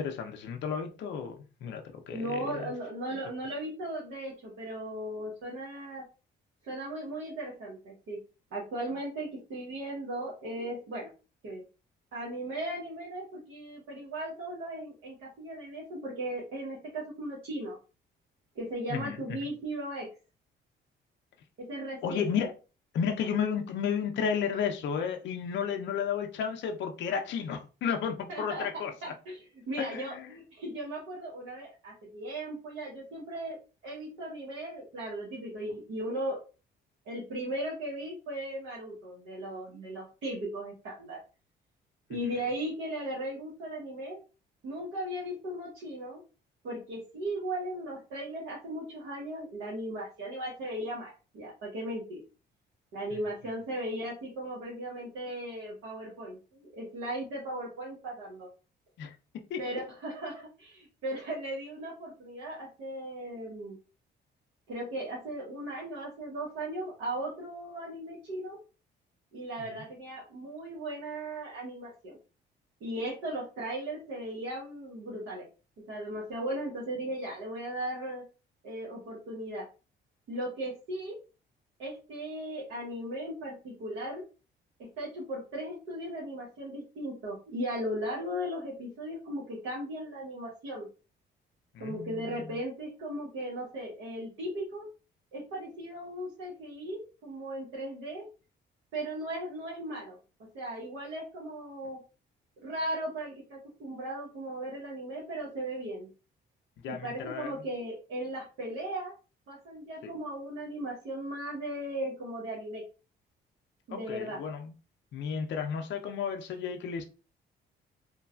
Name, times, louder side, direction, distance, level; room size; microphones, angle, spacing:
voice 1, 0.0-2.7 18.9-19.2 22.0-22.5 22.9-29.1 29.8-30.3 59.0-59.1 59.5-59.6 91.7-92.4 106.8-107.5 110.0-110.1 114.1-114.7 115.1-117.0, left 7 dB, 65° left, 0.5 m, -33 dB
voice 2, 2.1-6.0 6.6-8.2 8.5-11.1 11.4-11.6 12.1-17.8 18.5-20.1 21.7-22.3 28.3-28.6 29.0-33.6 33.8-36.4 37.1-41.2 42.1-44.2 44.6-46.2 46.6-52.2 52.9-58.5 59.6-63.7 64.7-68.6 69.3-72.2 72.8-75.4 75.9-78.2 78.6-79.6 80.3-81.1 81.8-84.2 85.0-90.9 91.8-94.9 95.3-98.3 98.9-100.2 100.5-102.0 102.6-106.1 106.9-109.1 109.5-112.8 113.9-114.4, right 1 dB, 80° right, 1.0 m, -37 dB
3.1 x 2.2 x 2.3 m
cardioid pair, 90°, 20 cm